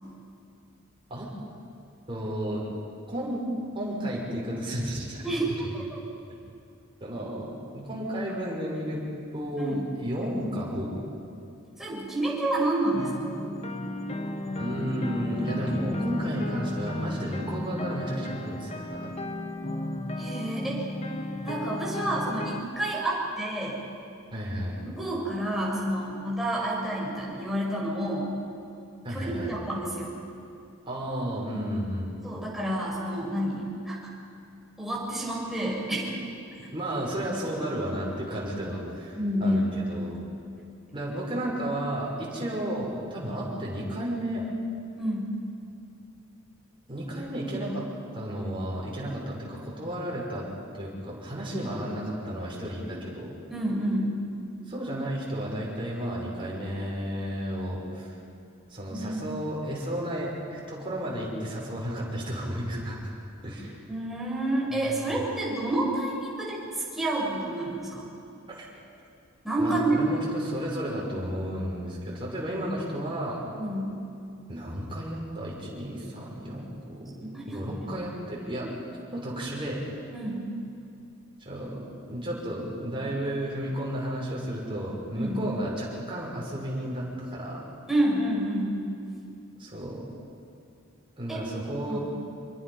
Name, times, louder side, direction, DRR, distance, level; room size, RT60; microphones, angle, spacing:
voice 1, 2.1-2.7 3.1-3.4 3.7-5.3 7.0-9.0 9.3-10.9 14.6-19.1 24.3-24.8 29.0-29.5 30.8-32.1 36.7-40.2 40.9-44.5 46.9-47.9 48.1-50.4 50.7-53.4 54.7-58.1 58.7-63.1 63.4-63.8 64.7-64.9 69.6-73.4 74.5-77.1 77.5-78.7 79.1-79.9 81.4-81.8 82.1-87.6 89.6-90.0 91.2-92.0, equal, 25° right, -4 dB, 6.0 m, -32 dB
voice 2, 5.2-6.0 9.6-9.8 11.8-13.3 20.2-20.9 21.4-23.8 24.8-28.3 29.1-30.1 32.2-34.0 34.8-36.2 39.2-39.6 45.0-45.3 53.5-54.1 58.9-59.2 63.9-68.1 69.4-70.0 73.6-74.0 77.2-78.0 80.1-80.5 85.1-85.4 87.9-88.8 91.3-91.4 91.9-92.0, right 1 dB, ahead, -5 dB, 5.6 m, -29 dB
sound 1, 12.9-22.6, left 1 dB, 30° left, 1.2 m, -34 dB
27.0 x 22.5 x 5.8 m, 2.6 s
head